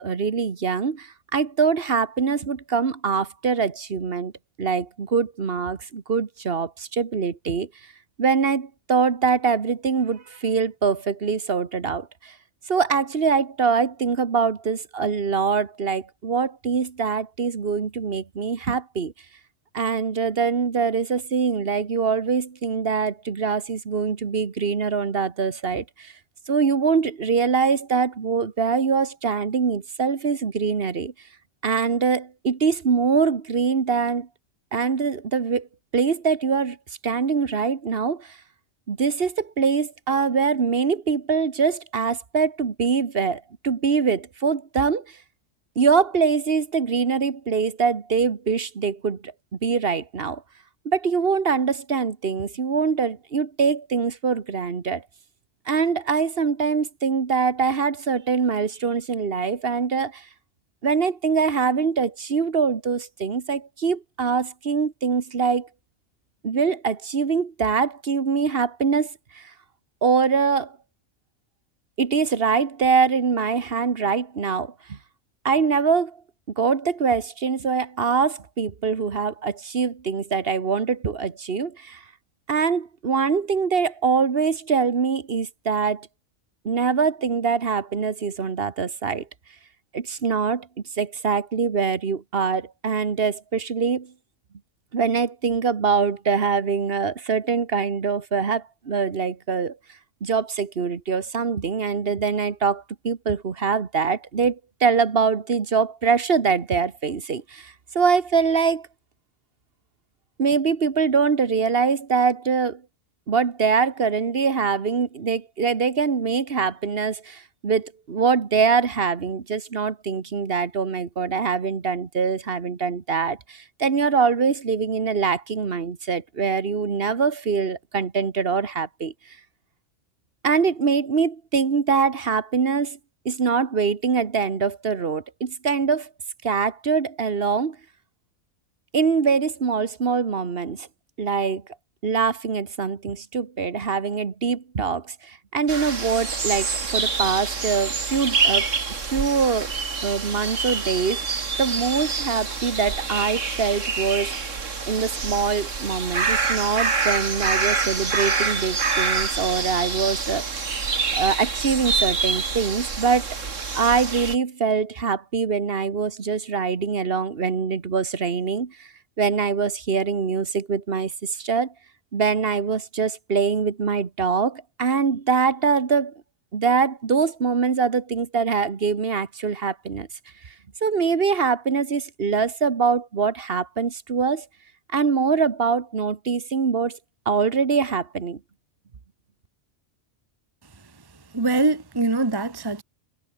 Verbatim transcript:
uh, really young, I thought happiness would come after achievement, like good marks, good job, stability. When I thought that everything would feel perfectly sorted out. So actually, I, t- I think about this a lot. Like, what is that is going to make me happy? And uh, then there is a saying like you always think that grass is going to be greener on the other side, so you won't realize that wo- where you are standing itself is greenery, and uh, it is more green than, and the, the w- place that you are standing right now, this is the place uh, where many people just aspire to be where to be with. For them, your place is the greenery place that they wish they could be right now. But you won't understand things, you won't uh, you take things for granted. And I sometimes think that I had certain milestones in life, and uh, when I think I haven't achieved all those things, I keep asking things like, will achieving that give me happiness, or uh, it is right there in my hand right now? I never got the question, so I asked people who have achieved things that I wanted to achieve. And one thing they always tell me is that never think that happiness is on the other side. It's not, it's exactly where you are. And especially when I think about uh, having a certain kind of uh, hap- uh, like uh, job security or something, and then I talk to people who have that, they tell about the job pressure that they are facing. So I feel like maybe people don't realize that uh, what they are currently having, they they they can make happiness with what they are having, just not thinking that, oh my god, I haven't done this, haven't done that. Then you're always living in a lacking mindset where you never feel contented or happy. And it made me think that happiness is not waiting at the end of the road, it's kind of scattered along in very small small moments, like laughing at something stupid, having a deep talks. And you know what, like for the past uh, few uh, few uh, months or days, the most happy that I felt was in the small moments. It's not when I was celebrating big things or I was uh, uh, achieving certain things, but I really felt happy when I was just riding along when it was raining, when I was hearing music with my sister, when I was just playing with my dog. And that are the that those moments are the things that ha- gave me actual happiness. So maybe happiness is less about what happens to us and more about noticing what's already happening. Well, you know, that's such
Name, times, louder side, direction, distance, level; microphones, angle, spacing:
voice 1, 0.0-4.3 4.6-7.7 8.2-12.3 12.7-19.1 19.7-26.1 26.5-31.1 31.6-34.3 34.7-35.7 35.9-36.8 37.0-38.4 38.9-45.1 45.7-50.4 50.8-55.0 55.7-60.3 60.8-65.7 66.4-69.5 70.0-70.8 72.0-75.0 75.4-76.2 76.6-82.0 82.5-86.1 86.6-89.3 89.9-90.7 91.0-94.1 94.9-99.8 100.2-108.9 110.4-112.8 113.3-129.1 130.4-133.0 133.2-136.1 136.4-137.8 138.9-140.9 141.2-141.6 142.0-148.7 149.1-149.7 150.0-151.2 151.6-154.6 154.9-160.8 161.1-163.4 163.7-168.9 169.2-171.7 172.1-176.2 176.5-180.1 180.4-180.5 180.8-184.5 184.9-187.0 187.2-188.4, right 5 dB, 50° right, 1.5 m, -23 dB
sound 1, 145.7-164.4, right 5 dB, 90° right, 2.5 m, -26 dB
voice 2, 191.3-192.8, right 2 dB, 20° right, 1.2 m, -22 dB
omnidirectional pair, 1.3 m